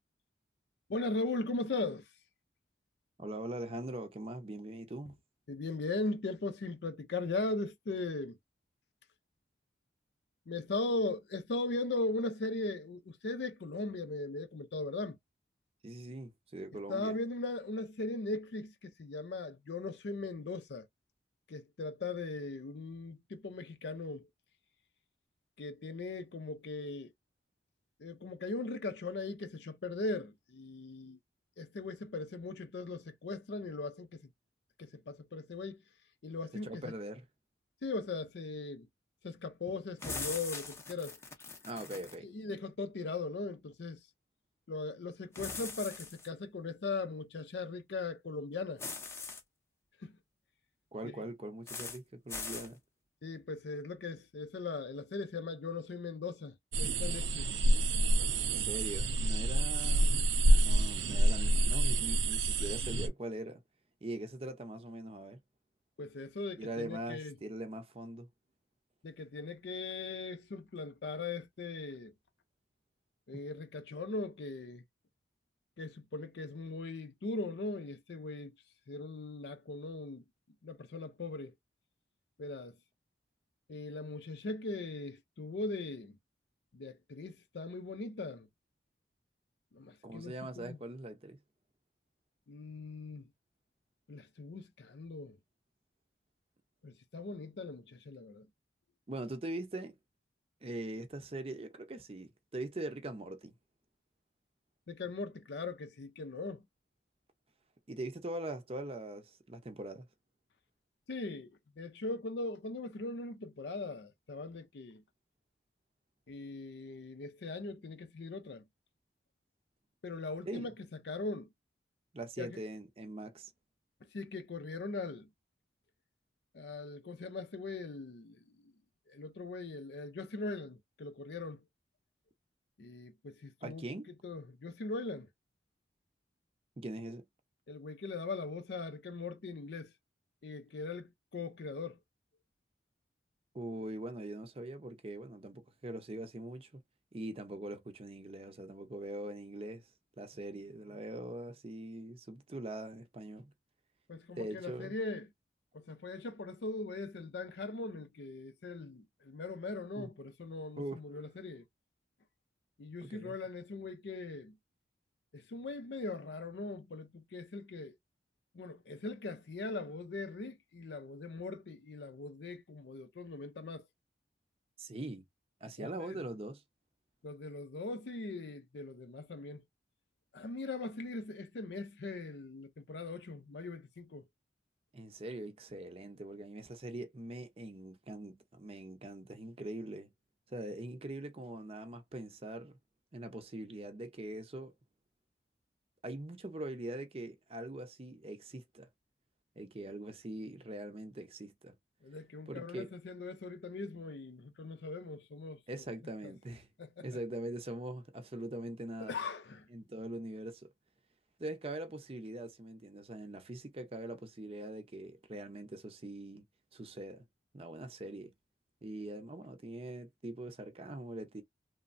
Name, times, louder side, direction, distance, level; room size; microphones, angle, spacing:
voice 1, 0.9-2.0 5.5-8.4 10.5-15.2 16.9-20.9 21.5-24.3 25.6-27.1 28.0-31.2 31.6-34.2 34.8-35.8 36.2-36.9 37.8-38.9 39.2-41.2 42.2-44.0 44.7-48.8 50.0-50.1 51.0-51.1 53.2-57.5 66.0-67.4 69.0-72.1 73.3-74.8 75.8-78.5 78.9-80.2 80.6-81.5 82.4-82.7 83.7-86.2 86.7-88.5 89.7-90.8 92.5-93.2 94.1-95.4 96.8-98.5 104.9-106.6 111.1-115.0 116.3-118.6 120.0-120.7 121.0-121.5 122.4-122.6 124.1-125.3 126.5-128.4 129.1-131.6 132.8-133.9 134.2-135.3 137.7-139.9 140.4-142.0 154.1-155.3 155.7-161.6 162.8-164.5 165.3-168.0 168.5-173.9 175.8-176.2 177.2-179.6 180.3-184.2 202.0-205.6 206.2-206.3 206.8-206.9 209.0-209.7, left 3 dB, 70° left, 0.5 m, -39 dB
voice 2, 3.2-5.2 15.8-17.2 36.6-37.2 41.6-42.3 50.9-52.8 58.4-60.1 60.5-63.6 64.0-65.4 66.6-68.3 90.0-91.4 99.1-100.0 100.6-103.5 107.9-110.1 120.5-120.7 122.1-123.5 133.6-134.1 136.8-137.2 143.5-146.8 147.1-149.8 150.2-153.5 154.4-154.9 160.0-160.1 160.8-161.0 163.0-163.3 174.8-175.2 175.6-176.6 184.9-190.1 190.5-192.8 193.1-194.7 196.0-198.9 199.6-201.7 202.5-202.9 205.7-206.7 207.0-209.1 209.7-210.7 211.4-216.4 216.7-217.2 217.5-218.3 218.8-221.4, right 1 dB, 30° right, 0.6 m, -42 dB
sound 1, 40.0-42.2 45.3-46.3 48.8-49.4 51.7-52.0 52.3-52.7, left 4 dB, 15° left, 0.6 m, -41 dB
sound 2, 56.7-63.1, right 1 dB, 90° right, 0.5 m, -27 dB
3.2 x 2.0 x 2.5 m
head